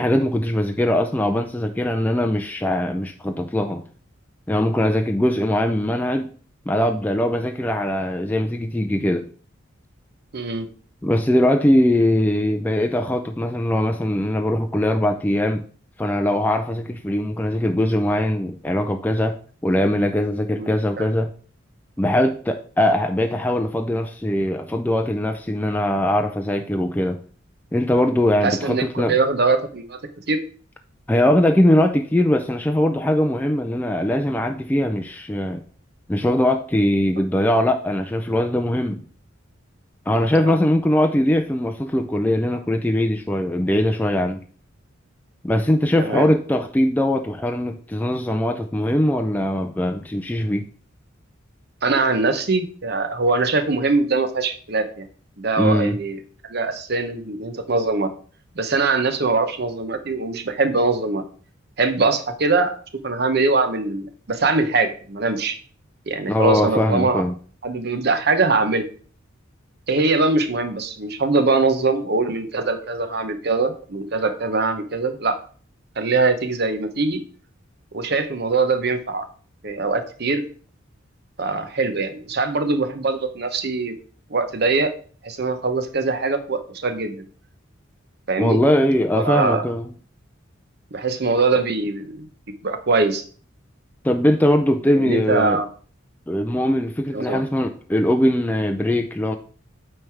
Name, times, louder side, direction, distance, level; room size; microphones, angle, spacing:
voice 1, 0.0-3.8 4.5-6.3 6.7-9.3 11.0-15.6 16.0-21.3 22.0-27.2 27.7-29.2 31.1-35.6 36.1-39.0 40.1-44.4 45.4-50.6 55.6-56.0 66.3-67.3 88.4-89.9 94.0-95.6 96.3-99.3, left 1 dB, 10° left, 0.4 m, -21 dB
voice 2, 10.3-10.7 20.6-20.7 21.0-21.1 28.4-30.0 30.3-30.4 46.0-46.3 51.8-55.1 55.4-58.1 58.6-61.2 61.8-62.7 63.0-65.6 66.1-67.2 67.6-68.9 69.9-75.4 76.0-77.2 77.9-79.3 79.6-80.4 81.4-84.0 84.3-84.9 85.2-87.1 88.3-88.6 89.2-89.7 90.9-92.3 92.6-93.2 95.0-95.7 97.1-97.4, right 3 dB, 55° right, 0.8 m, -22 dB
8.9 x 3.3 x 4.6 m
head